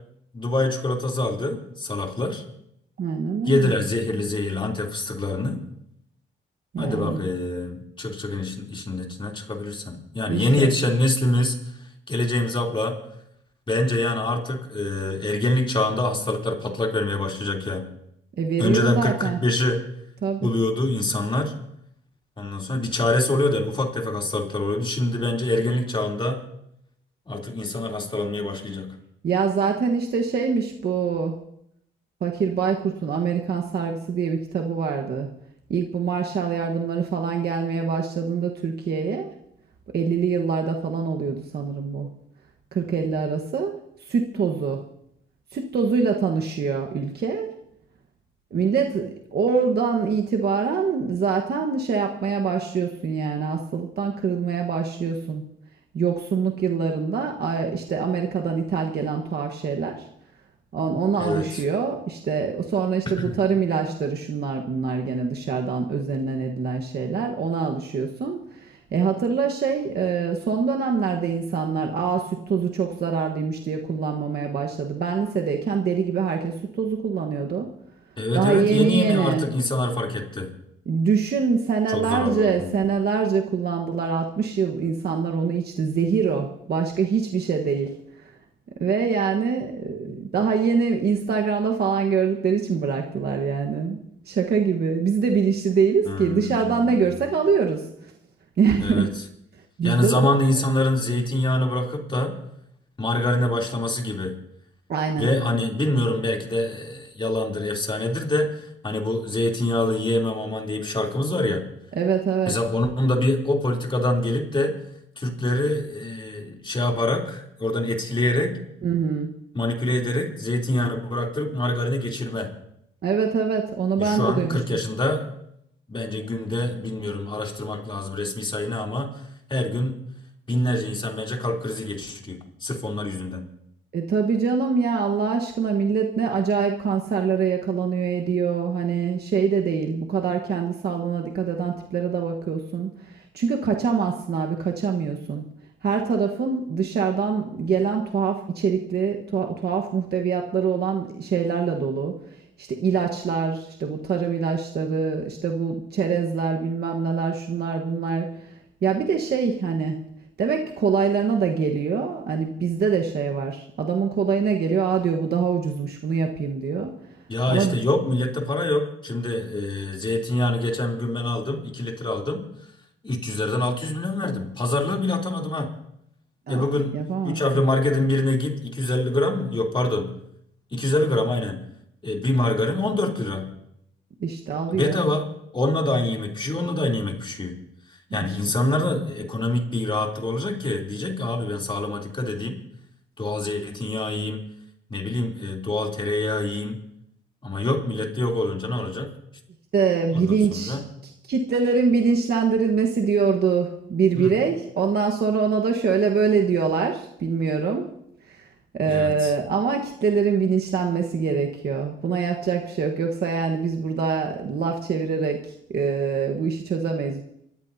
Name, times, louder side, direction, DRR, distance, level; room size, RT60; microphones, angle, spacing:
voice 1, 0.3-2.4 3.4-5.6 6.8-11.7 12.1-13.0 13.7-17.8 18.6-19.8 20.4-21.5 22.4-26.4 27.3-28.9 61.2-61.6 63.1-63.3 78.2-80.5 81.9-82.7 96.0-97.2 98.8-99.1 99.8-102.4 103.0-104.3 105.2-111.6 112.5-114.8 115.2-118.5 119.5-122.5 124.0-125.2 125.9-129.1 129.5-130.0 130.5-133.4 167.3-172.4 173.0-175.7 176.5-177.0 177.2-180.1 180.7-181.6 182.0-183.5 184.7-185.2 185.5-187.6 188.1-192.6 193.2-194.4 194.9-196.8 197.4-199.1 200.1-200.8 204.1-204.3 208.9-209.3, left 1 dB, 25° left, 0 dB, 3.2 m, -25 dB
voice 2, 3.0-3.7 6.7-7.2 10.3-10.7 18.4-19.4 20.2-20.5 29.2-31.3 32.2-35.3 35.7-39.3 39.9-42.1 42.7-44.8 45.5-47.5 48.5-55.4 55.9-60.1 60.7-77.7 78.3-79.4 80.9-87.9 88.8-94.0 94.2-98.1 98.6-99.1 99.8-100.3 104.9-105.3 111.9-112.5 118.8-119.3 123.0-124.6 133.9-145.4 145.8-152.1 152.6-158.5 158.8-160.0 160.4-166.9 167.5-167.8 176.5-176.6 176.9-177.4 184.2-185.0 188.1-188.2 199.7-200.8 201.2-207.9 208.3-208.5 208.7-217.2, right 6 dB, 55° right, 2 dB, 1.4 m, -24 dB
28.5 x 14.5 x 2.8 m, 0.75 s
cardioid pair, 90°, 20 cm